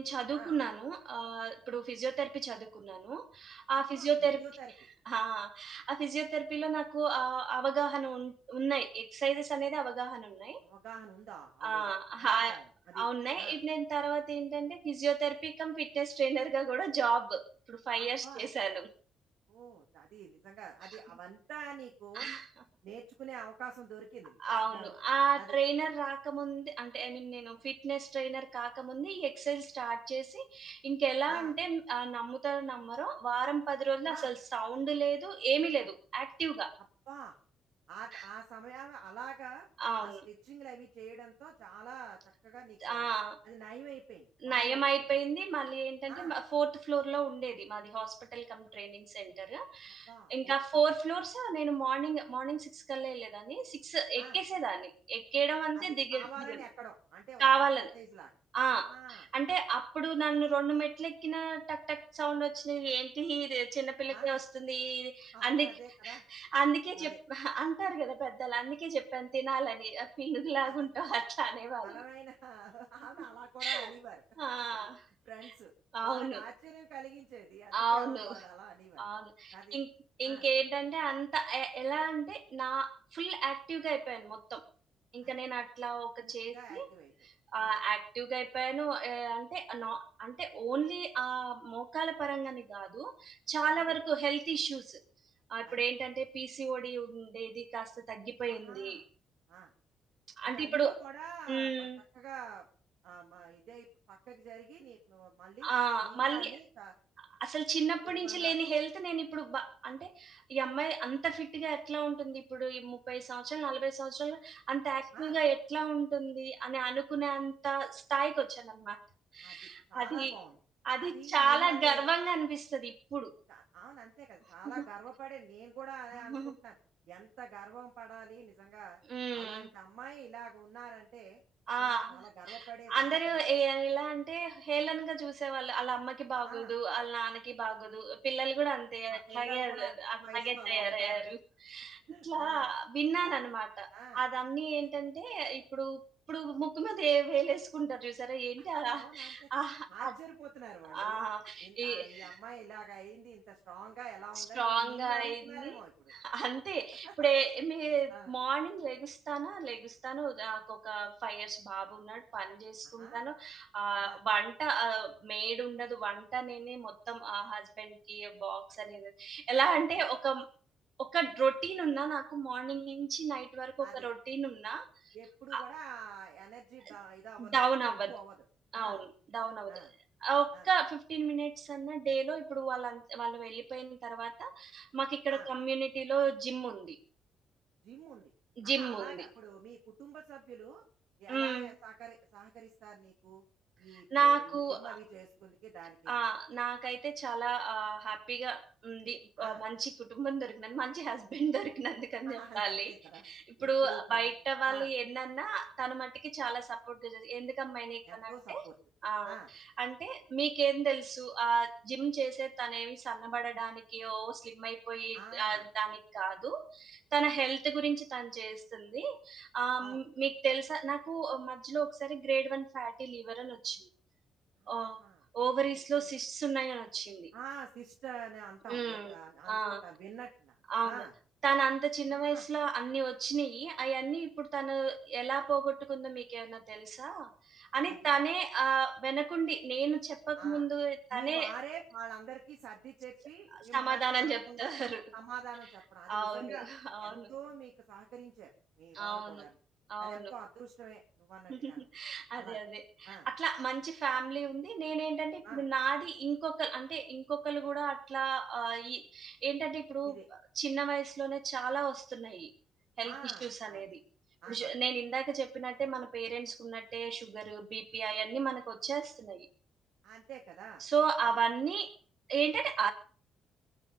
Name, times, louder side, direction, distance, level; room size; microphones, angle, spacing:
voice 1, 0.0-4.4 5.1-10.6 11.6-12.6 12.9-18.9 22.1-22.5 24.4-36.8 38.1-38.2 39.8-40.2 42.8-43.4 44.4-56.3 57.4-57.9 58.5-65.8 66.0-71.9 73.6-73.9 74.4-75.0 75.9-76.4 77.7-78.4 79.0-79.9 80.2-84.7 85.1-86.9 87.2-95.0 95.5-99.0 100.4-101.0 101.5-102.0 105.6-106.5 107.4-119.0 119.3-120.3 120.8-123.3 124.8-124.9 126.3-126.5 129.1-129.7 131.7-132.2 132.5-146.0 146.3-150.1 150.9-152.3 154.4-155.8 156.1-170.5 171.0-175.1 175.5-175.7 176.9-177.0 177.4-178.1 178.7-179.9 180.2-187.0 188.6-189.3 191.3-191.7 193.9-195.0 196.1-202.9 203.2-208.6 209.0-209.4 209.8-223.9 224.7-225.0 225.3-227.3 228.7-229.1 229.5-229.8 230.7-231.0 231.4-241.5 243.7-245.0 246.1-247.3 248.9-249.4 249.9-250.3 251.5-262.5 263.0-264.0 264.5-269.5 270.8-271.9 272.3-272.9, right 7 dB, 55° right, 3.0 m, -34 dB
voice 2, 3.8-4.1 4.3-4.7 10.6-11.8 12.1-13.1 13.4-13.6 17.9-18.5 19.5-22.3 22.8-24.4 24.7-25.0 25.4-25.5 31.3-31.5 34.1-34.3 37.1-37.3 37.9-39.7 40.0-43.1 43.4-44.9 46.1-46.4 49.8-50.8 54.2-54.4 55.7-57.7 57.9-58.3 58.7-59.3 64.1-64.4 65.3-66.2 67.0-67.2 70.6-70.7 71.8-74.2 74.8-74.9 75.2-75.7 76.0-79.0 79.5-79.8 80.2-80.4 85.2-85.3 86.2-87.1 87.6-87.7 93.7-94.0 95.7-95.8 98.5-99.0 99.5-99.7 100.5-101.9 102.1-102.7 103.0-105.7 106.0-106.9 108.0-108.5 115.1-115.4 119.4-119.6 119.9-120.5 121.0-122.0 123.5-126.7 127.1-129.0 129.3-131.4 131.8-133.5 136.4-136.7 139.1-139.9 140.2-141.3 142.1-142.7 143.2-143.3 143.9-144.2 148.7-149.5 149.9-151.2 151.6-156.1 157.0-157.1 158.1-158.3 163.0-163.2 164.0-164.2 170.0-170.1 173.8-174.1 175.1-178.3 178.7-179.0 179.7-179.9 180.5-180.6 185.3-185.5 187.8-188.3 188.6-190.8 191.2-193.4 193.8-194.5 194.8-196.1 199.4-199.6 202.3-203.3 203.6-204.3 204.7-204.9 208.1-208.7 209.2-209.5 215.1-215.7 217.2-217.3 219.8-220.0 224.8-225.2 226.0-226.1 227.3-230.6 230.8-231.1 232.1-232.4 237.9-238.0 240.3-240.7 241.1-244.8 245.1-246.7 247.0-248.5 248.8-249.5 250.0-251.8 252.4-252.6 253.0-253.3 255.4-255.7 260.0-260.3 263.0-263.9 264.4-264.7 270.0-270.8 271.2-271.3, right 8 dB, 75° right, 3.0 m, -48 dB
22.0 x 10.0 x 5.3 m
cardioid pair, 90°, 0 cm